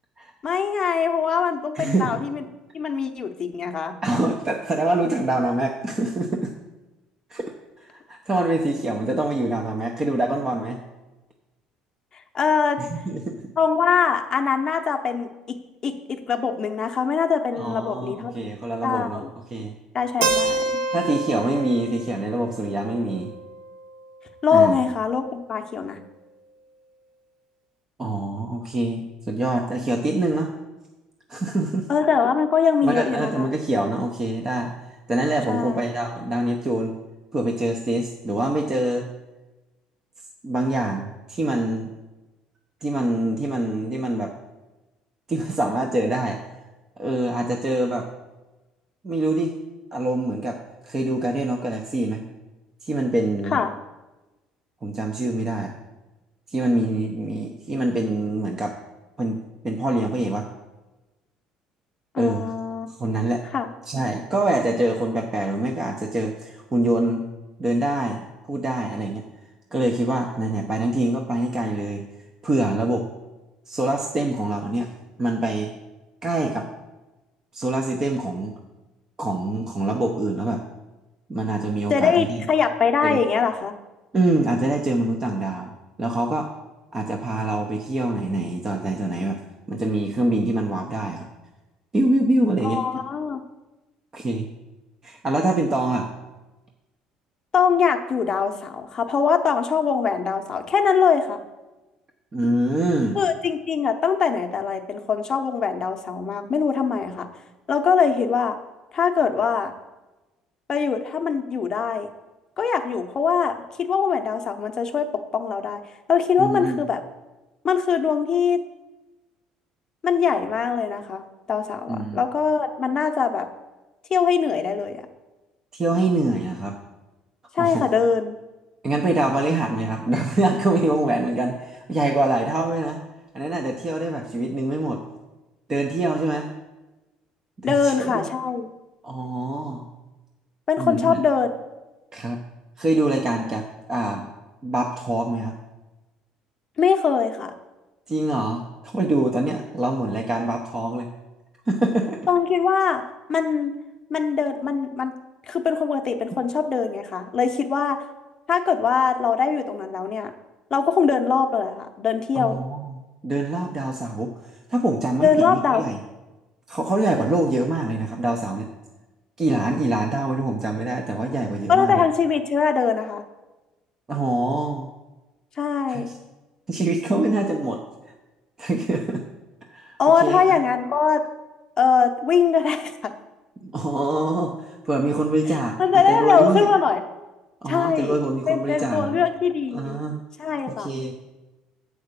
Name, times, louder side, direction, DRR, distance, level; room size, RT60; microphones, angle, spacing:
voice 1, 0.4-2.4 2.7-3.9 12.3-12.8 13.6-18.3 18.8-19.3 19.9-20.8 24.4-26.0 31.9-33.5 35.5-35.8 53.5-53.7 62.1-62.9 63.2-63.7 81.9-83.7 92.6-93.4 97.5-101.4 103.2-107.3 107.7-108.6 108.9-109.7 110.7-112.1 112.6-115.8 116.1-117.0 117.6-118.6 120.0-121.2 121.5-123.5 124.1-125.0 127.5-128.4 137.6-138.7 140.7-141.5 146.8-147.5 152.3-153.0 153.3-153.7 154.1-155.1 155.5-158.0 158.5-160.3 160.7-162.6 165.2-165.8 171.7-173.2 175.6-176.1 180.0-181.2 181.8-183.1 185.8-187.0 187.7-188.2 188.5-190.0 190.4-190.9, left 6 dB, 30° left, 4 dB, 0.7 m, -22 dB
voice 2, 1.7-2.2 4.0-6.5 7.3-7.5 7.8-10.8 12.8-13.4 17.5-19.2 19.5-19.7 20.9-23.3 24.5-24.8 28.0-30.5 31.3-31.9 32.8-37.0 37.3-39.1 40.4-41.9 42.8-44.3 45.3-46.4 47.0-48.1 49.0-49.5 49.9-52.2 52.8-53.6 54.8-55.7 56.5-58.8 59.2-59.4 59.6-60.5 62.2-62.5 63.0-63.4 63.9-67.3 67.6-69.2 69.7-72.1 72.4-73.0 73.7-74.9 75.2-75.7 76.2-76.7 77.5-78.5 79.2-80.6 81.3-82.4 83.0-83.2 84.1-85.7 86.0-86.5 86.9-89.4 89.7-91.3 91.9-92.8 94.1-94.5 95.0-96.1 102.3-103.2 116.4-116.8 121.9-122.2 125.7-126.8 127.6-127.8 128.8-133.0 133.3-135.0 135.7-136.5 137.6-138.3 139.0-139.9 140.8-141.2 142.1-142.4 142.8-144.3 144.6-145.6 148.1-151.1 151.7-152.2 162.3-164.3 164.7-166.0 166.7-168.7 169.4-172.0 174.1-174.9 175.9-176.0 176.7-177.8 178.6-179.2 179.7-179.9 180.2-180.4 183.6-186.7 187.6-189.2 189.7-190.2 190.8-191.1, right 2 dB, 25° right, 2 dB, 0.7 m, -25 dB
Keyboard (musical), 20.2-24.1, right 3 dB, 90° right, 0.7 m, -28 dB
7.8 x 4.8 x 6.6 m, 1.1 s
cardioid pair, 130°, 2 cm